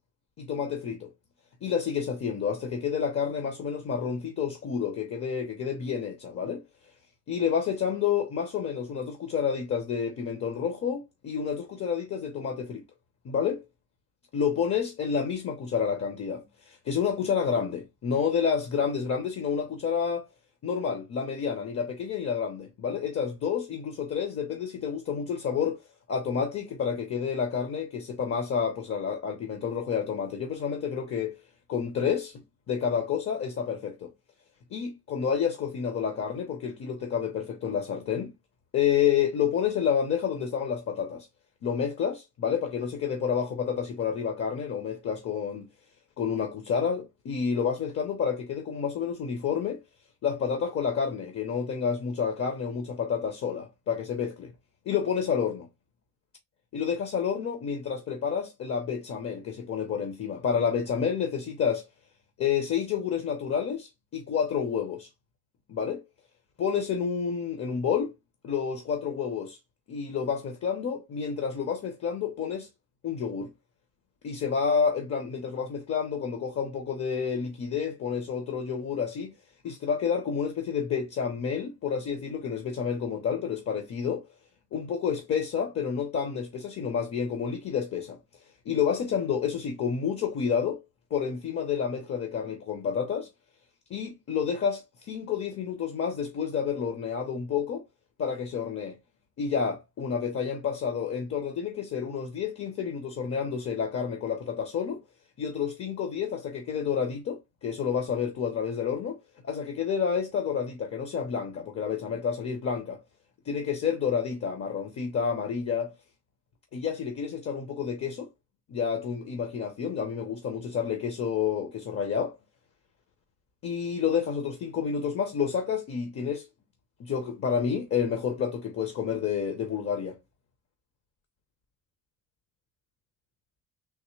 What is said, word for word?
y tomate frito. Y la sigues haciendo hasta que quede la carne más o menos marroncito oscuro, que quede, que quede bien hecha, ¿vale? Y le vas echando más o menos unas dos cucharaditas de pimentón rojo y unas dos cucharaditas de tomate frito, ¿vale? Lo pones en la misma cuchara la cantidad. Que sea una cuchara grande, no de las grandes grandes, sino una cuchara normal, la mediana, ni la pequeña ni la grande, ¿vale? Echas dos, incluso tres, depende si te gusta mucho el sabor a tomate, que para que quede la carne que sepa más a, pues, a la- al pimentón rojo y al tomate. Yo personalmente creo que con tres de cada cosa está perfecto. Y cuando hayas cocinado la carne, porque el kilo te cabe perfecto en la sartén, eh, lo pones en la bandeja donde estaban las patatas. Lo mezclas, ¿vale? Para que no se quede por abajo patatas y por arriba carne, lo mezclas con, con una cuchara y lo vas mezclando para que quede como más o menos uniforme las patatas con la carne, que no tengas mucha carne o mucha patata sola, para que se mezcle. Y lo pones al horno. Y lo dejas al horno mientras preparas la bechamel que se pone por encima. Para la bechamel necesitas eh, seis yogures naturales y cuatro huevos, ¿vale? Pones en un, en un bol los cuatro huevos y lo vas mezclando. Mientras lo vas mezclando, pones un yogur. Y se va, en plan, mientras lo vas mezclando, cuando coja un poco de liquidez, pones otro yogur así. Y se te va a quedar como una especie de bechamel, por así decirlo, que no es bechamel como tal, pero es parecido. Un poco espesa, pero no tan espesa, sino más bien como líquida espesa. Y lo vas echando, eso sí, con mucho cuidado, por encima de la mezcla de carne con patatas y lo dejas cinco o diez minutos más después de haberlo horneado un poco para que se hornee. Y ya, una vez hayan pasado en torno, tiene que ser unos diez a quince minutos horneándose la carne con la patata solo y otros cinco o diez hasta que quede doradito, que eso lo vas a ver tú a través del horno, hasta que quede la esta doradita, que no sea blanca, porque la bechamel te va a salir blanca. Tiene que ser doradita, marroncita, amarilla. Y ya si le quieres echar un poco de queso, ya a tu imaginación, a mí me gusta mucho echarle queso, queso rallado y lo dejas otros cinco minutos más, lo sacas y tienes, yo, para mí, el mejor plato que puedes comer de, de Bulgaria.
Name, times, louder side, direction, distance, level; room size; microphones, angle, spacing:
voice 1, 0.4-1.1 1.6-6.6 7.3-12.8 13.2-13.6 14.3-20.3 20.6-25.8 26.1-31.4 31.7-32.4 32.7-34.1 34.7-38.3 38.7-41.3 41.6-45.7 46.2-49.8 50.2-54.5 54.9-55.7 56.7-61.8 62.4-65.1 65.7-66.0 66.6-68.1 68.4-69.6 69.9-72.7 73.0-73.5 74.2-79.3 79.6-84.3 84.7-88.2 88.6-90.8 91.1-93.3 93.9-97.8 98.2-99.0 99.4-105.0 105.4-109.2 109.4-113.0 113.5-115.9 116.7-118.3 118.7-122.3 123.6-126.5 127.0-130.2, left 7 dB, 50° left, 0.9 m, -29 dB
3.5 x 2.8 x 3.2 m
cardioid pair, 90°, 30 cm